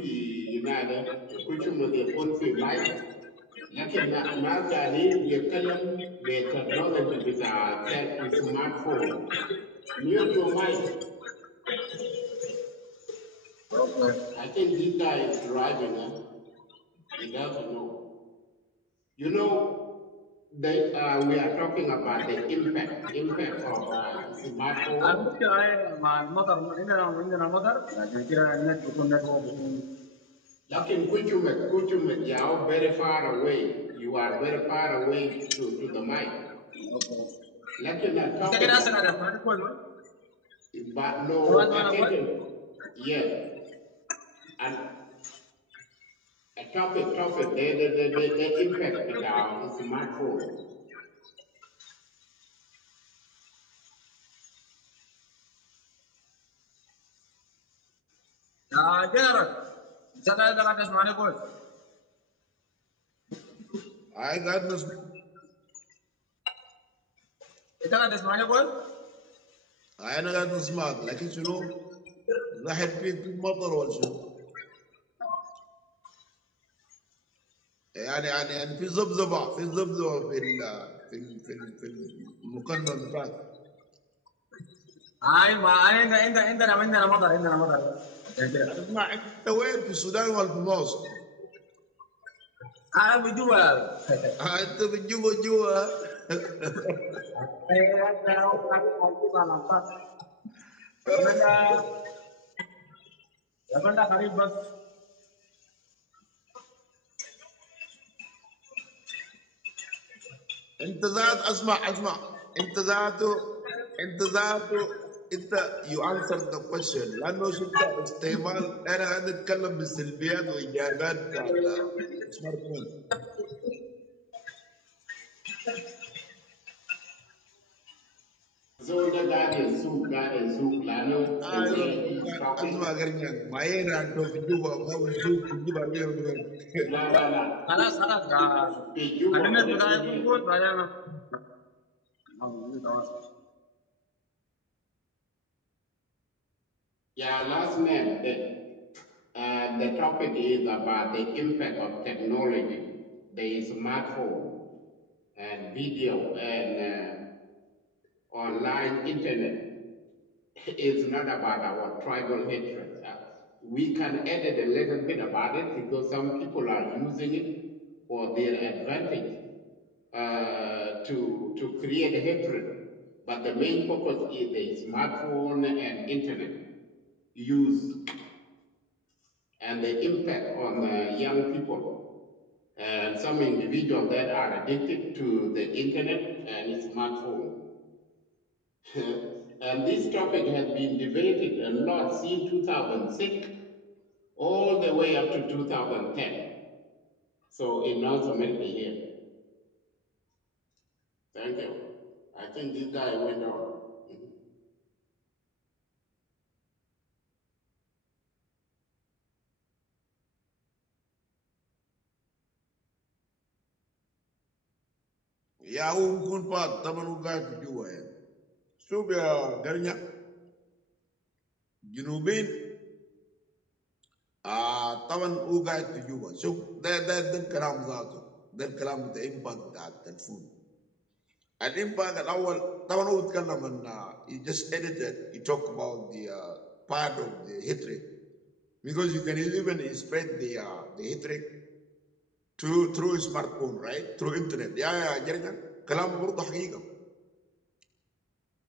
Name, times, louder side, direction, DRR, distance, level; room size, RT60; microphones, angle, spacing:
voice 1, 0.0-2.8 3.7-9.1 10.0-10.9 14.3-16.2 17.2-17.9 19.2-19.7 20.5-25.2 30.7-36.3 37.8-39.1 40.7-42.2 43.0-43.3 44.6-44.8 46.6-50.5 128.8-132.8 136.9-137.5 137.8-137.9 138.4-138.5 138.9-140.3 147.2-148.5 148.9-149.0 149.3-152.8 153.3-154.5 155.4-157.2 158.3-159.5 160.6-163.2 163.6-167.5 168.1-169.2 170.1-172.6 173.2-176.5 177.3-178.2 179.6-181.9 182.8-187.5 188.8-189.2 189.6-193.3 194.4-196.4 197.6-198.9 201.3-201.7 202.3-203.6 204.1-204.3, left 1 dB, 40° left, 2 dB, 4.9 m, -28 dB
voice 2, 1.1-1.7 2.6-2.9 3.6-3.7 4.0-4.6 5.6-5.8 6.7-6.8 7.9-8.5 8.9-10.6 11.2-11.3 11.7-12.7 13.1-13.2 13.7-14.3 17.1-17.3 23.0-23.1 24.1-24.5 24.7-29.9 30.7-30.8 36.7-37.3 37.7-37.8 38.5-39.8 41.5-42.1 42.8-42.9 44.4-44.5 45.2-45.4 45.7-45.8 49.1-49.4 50.9-51.1 58.7-59.5 60.2-61.3 63.3-63.4 63.7-63.8 67.8-68.7 72.3-72.5 74.5-74.6 75.2-75.5 80.4-80.6 81.9-82.1 85.2-87.9 88.2-88.7 91.4-91.5 92.6-94.4 97.4-99.8 101.1-101.8 103.7-104.5 107.2-107.3 107.8-107.9 108.2-108.3 109.1-109.3 109.8-110.0 110.2-110.9 111.2-111.4 113.7-113.8 114.7-114.8 116.1-116.3 117.7-117.9 118.3-118.4 121.3-122.3 123.1-123.8 125.1-126.3 126.9-127.0 130.3-130.4 133.3-133.4 133.9-134.0 135.0-135.3 136.3-136.4 137.1-137.2 137.7-138.8 139.3-141.2 142.3-143.1, left 4 dB, 65° left, 11 dB, 1.2 m, -26 dB
voice 3, 64.1-64.9 70.0-71.7 72.6-74.1 77.9-83.3 88.7-91.0 94.4-96.9 97.3-97.4 98.6-98.8 100.6-100.8 101.0-101.4 101.7-101.8 110.8-112.2 112.5-113.4 114.0-114.9 115.3-121.9 122.4-122.9 131.4-136.4 136.7-136.9 215.6-218.0 218.9-220.0 221.8-222.5 224.4-228.2 228.5-230.5 231.6-232.6 232.9-236.6 236.9-238.0 238.8-241.4 242.6-245.6 245.9-246.8, right 1 dB, 5° right, 4 dB, 1.7 m, -30 dB
26.5 x 18.0 x 6.1 m, 1.3 s
head